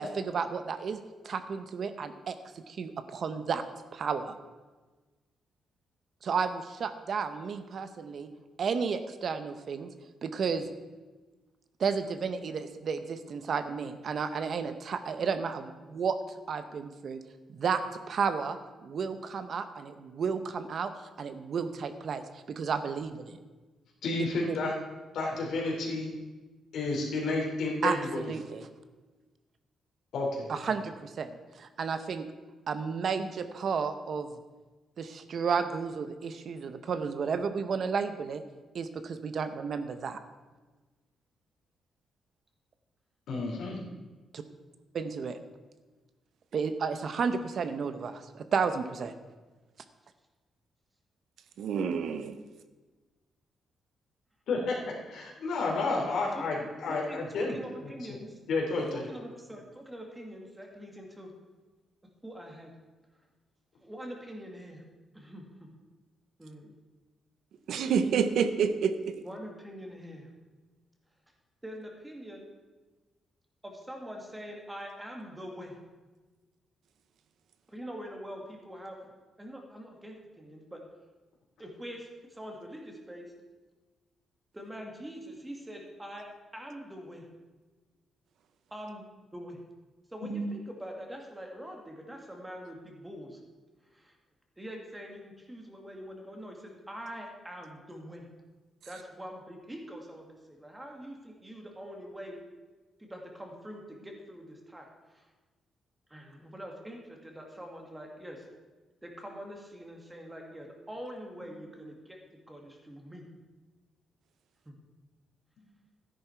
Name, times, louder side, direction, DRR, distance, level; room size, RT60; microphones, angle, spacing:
voice 1, 0.0-2.3 2.7-3.6 3.9-4.4 6.2-8.3 8.6-9.9 10.2-10.7 11.8-16.2 16.5-17.2 17.5-17.8 18.1-20.9 21.2-23.4 24.5-24.6 27.8-28.7 30.5-31.3 31.6-32.2 32.7-34.3 35.0-38.4 38.7-40.2 44.3-44.4 44.9-45.4 46.5-49.1, right 5 dB, 50° right, 10 dB, 0.8 m, -32 dB
voice 2, 24.0-24.7 25.1-26.1 26.7-28.2 30.1-30.5 43.3-43.8 54.5-57.6 58.0-58.1 58.5-59.1 90.2-90.4, left 3 dB, 75° left, -2 dB, 3.4 m, -31 dB
voice 3, 51.6-52.4 67.7-68.9, right 6 dB, 75° right, 10 dB, 0.8 m, -27 dB
voice 4, 56.3-58.4 58.9-61.3 62.2-62.7 63.8-64.8 65.1-65.7 66.4-66.8 69.2-70.3 71.6-72.5 73.6-75.8 77.7-79.0 79.4-80.8 81.6-83.3 84.5-86.3 86.5-87.3 88.7-89.0 89.3-89.6 90.1-93.4 93.9-94.2 94.6-98.3 98.9-102.4 103.0-105.3 106.1-108.5 109.0-112.2 112.5-113.2 114.7-114.8, equal, 10° right, 1 dB, 2.0 m, -44 dB
13.0 x 10.5 x 4.5 m, 1.3 s
cardioid pair, 145°, 0 cm